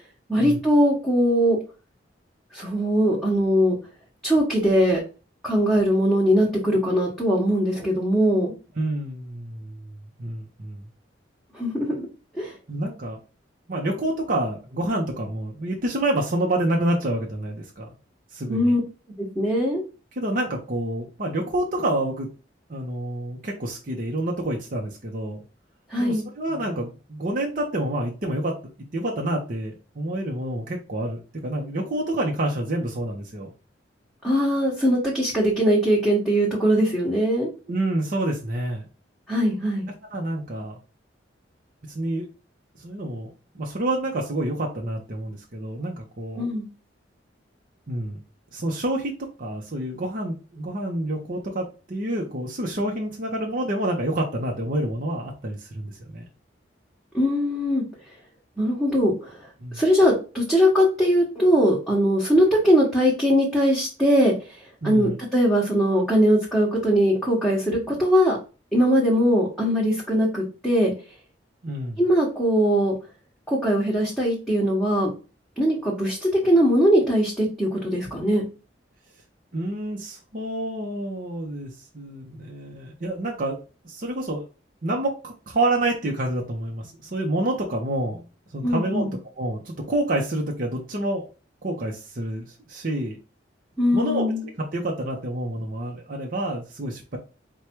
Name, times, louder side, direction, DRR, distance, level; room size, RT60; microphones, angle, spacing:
voice 1, 0.3-1.6 2.5-3.8 4.2-5.0 5.4-8.5 11.5-12.1 12.3-12.5 18.5-18.8 19.3-19.8 25.9-26.3 34.2-37.5 39.3-39.9 46.4-46.7 57.1-57.8 58.6-59.4 59.7-64.3 64.8-68.4 68.7-70.9 72.0-72.9 73.5-75.1 75.6-78.4 88.6-89.1 93.8-94.4, equal, 5° left, -6 dB, 1.1 m, -21 dB
voice 2, 8.8-10.8 12.7-13.2 13.7-17.9 18.3-18.7 20.1-22.3 22.7-25.4 26.0-33.5 37.7-38.8 40.1-40.8 41.8-42.2 42.8-46.5 47.9-48.2 48.5-56.3 59.6-59.8 64.8-65.2 71.6-72.0 79.5-83.6 83.8-84.4 84.8-88.3 88.5-89.1 89.4-91.2 91.6-93.2 93.9-97.2, right 1 dB, 50° right, -1 dB, 0.8 m, -28 dB
4.7 x 2.3 x 4.4 m, 0.33 s
head